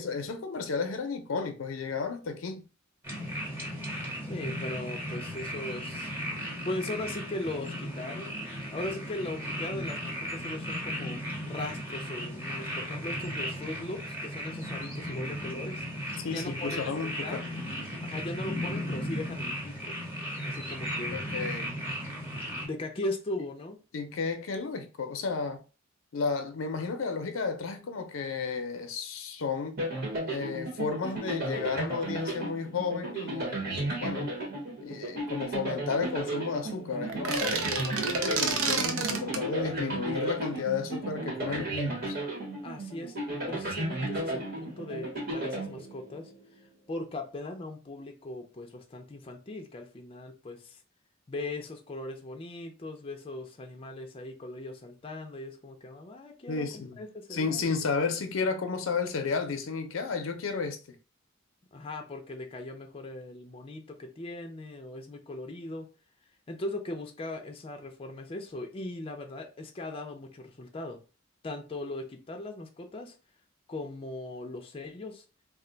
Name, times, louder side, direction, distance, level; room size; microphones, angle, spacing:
voice 1, 0.0-2.6 16.2-17.5 21.1-21.8 23.9-25.6 26.1-29.8 30.3-34.3 34.8-42.2 56.5-57.0 57.3-61.0, left 5 dB, 85° left, 0.5 m, -33 dB
sound 1, 3.0-22.7, equal, 10° right, 1.0 m, -36 dB
voice 2, 4.3-6.1 6.6-8.3 8.7-11.2 11.5-15.8 16.3-17.5 18.0-20.0 20.4-21.2 22.6-23.8 42.6-43.2 43.5-46.6 46.9-50.8 51.3-57.7 61.7-65.9 66.5-71.0 71.4-73.2 73.7-75.2, left 2 dB, 30° left, 0.4 m, -39 dB
sound 2, 29.8-46.3, right 1 dB, 50° right, 1.0 m, -34 dB
Toy accordeon Tube, 37.1-39.5, right 4 dB, 90° right, 0.5 m, -29 dB
2.4 x 2.2 x 3.8 m
head